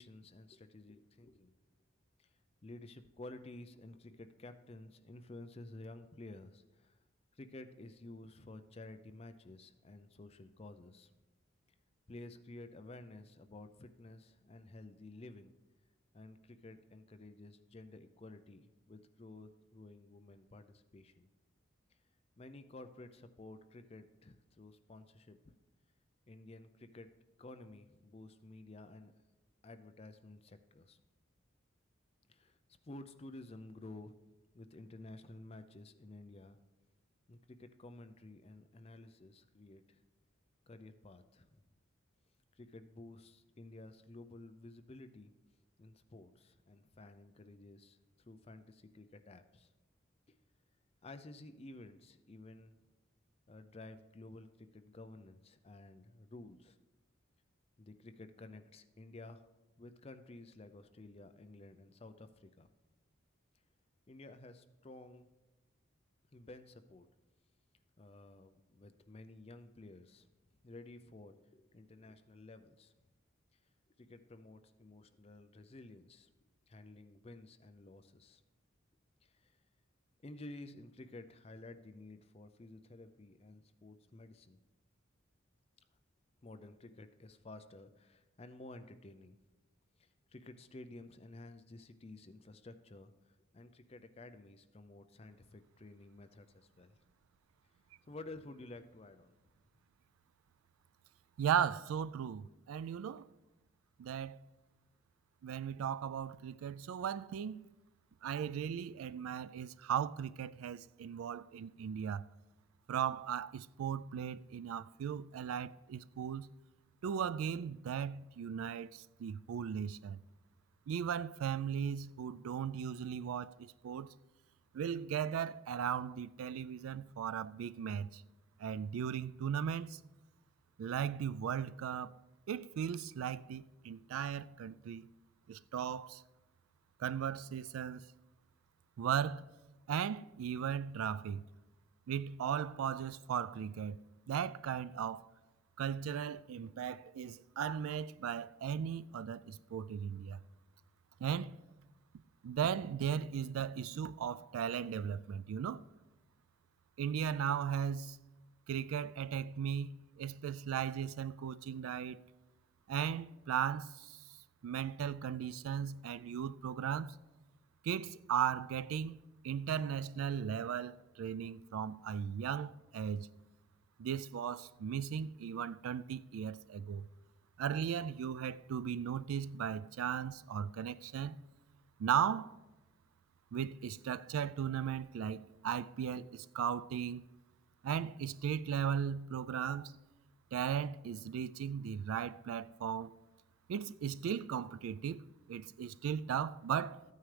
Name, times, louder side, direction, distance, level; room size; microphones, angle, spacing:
voice 1, 0.0-1.5 2.2-2.3 2.6-7.0 7.3-11.1 12.1-15.5 16.1-21.3 22.4-25.5 26.3-27.1 27.4-29.1 29.6-31.0 32.3-32.6 32.8-34.1 34.5-36.6 37.3-40.0 40.7-41.6 42.5-45.3 45.8-49.7 51.0-52.8 53.5-56.8 57.8-59.5 59.8-62.7 64.1-65.3 66.3-67.1 68.0-70.3 70.6-72.9 74.0-76.3 76.7-78.4 79.2-79.6 80.2-84.6 86.4-89.4 90.0-96.9 98.0-99.3, left 2 dB, 30° left, 0.4 m, -53 dB
voice 2, 101.4-103.3 104.0-104.4 105.4-107.6 108.2-112.2 112.9-116.5 117.0-120.2 120.9-124.1 124.7-128.2 128.6-130.0 130.8-132.2 132.5-135.1 135.5-136.2 137.0-138.1 139.0-139.4 139.9-141.4 142.1-144.0 144.3-145.2 145.8-150.4 151.2-151.6 152.4-155.8 157.0-158.2 158.7-159.9 160.2-162.2 162.9-164.2 164.6-167.2 167.8-169.2 169.4-173.3 174.0-177.1 177.6-181.4 182.0-182.6 183.5-187.2 187.8-190.0 190.5-193.1 193.7-197.0, right 8 dB, 85° right, 0.3 m, -37 dB
14.0 x 9.2 x 3.3 m
head